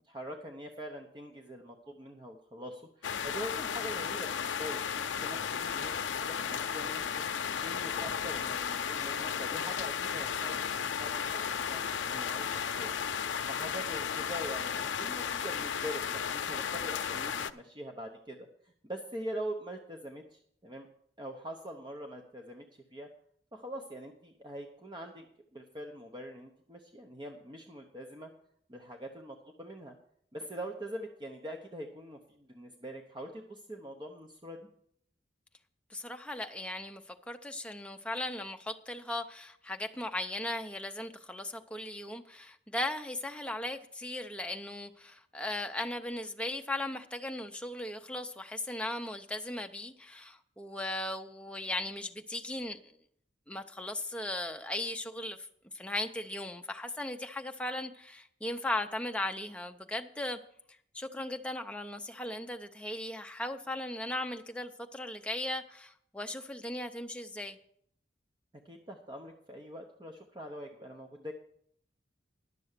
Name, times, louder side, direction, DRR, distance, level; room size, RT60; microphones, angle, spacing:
voice 1, 0.1-7.3 7.6-11.4 11.7-12.9 13.5-20.9 21.2-23.1 23.5-25.3 25.5-28.3 28.7-30.0 30.3-34.6 68.6-71.3, equal, 25° right, 3 dB, 0.8 m, -43 dB
sound 1, 3.0-17.5, left 7 dB, 90° left, 0.5 m, -34 dB
voice 2, 35.9-52.8 53.5-55.4 55.7-60.4 60.9-67.6, left 1 dB, 5° left, 5 dB, 0.6 m, -37 dB
11.0 x 6.8 x 6.7 m, 0.68 s
head